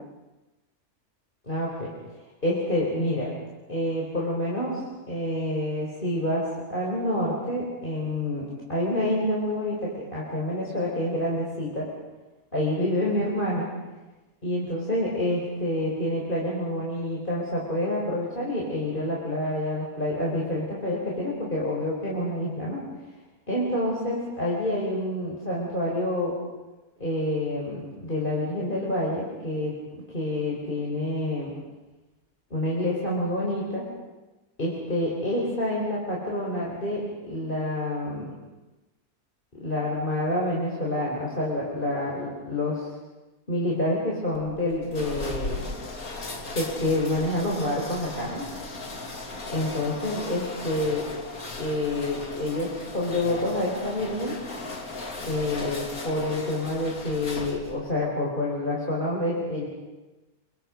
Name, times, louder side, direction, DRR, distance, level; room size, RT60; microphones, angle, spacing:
voice 1, 1.4-1.9 2.4-3.3 3.7-4.8 5.1-11.9 12.5-13.7 14.4-22.8 23.5-26.4 27.0-29.7 30.1-31.5 32.5-33.8 34.6-38.3 39.6-42.9 43.5-45.7 46.5-48.5 49.5-51.0 51.6-54.4 55.2-59.6, left 1 dB, 35° left, -4 dB, 4.6 m, -28 dB
sound 1, 44.3-57.8, left 2 dB, 70° left, 2.9 m, -37 dB
30.0 x 25.0 x 5.2 m, 1.1 s
omnidirectional pair, 1.6 m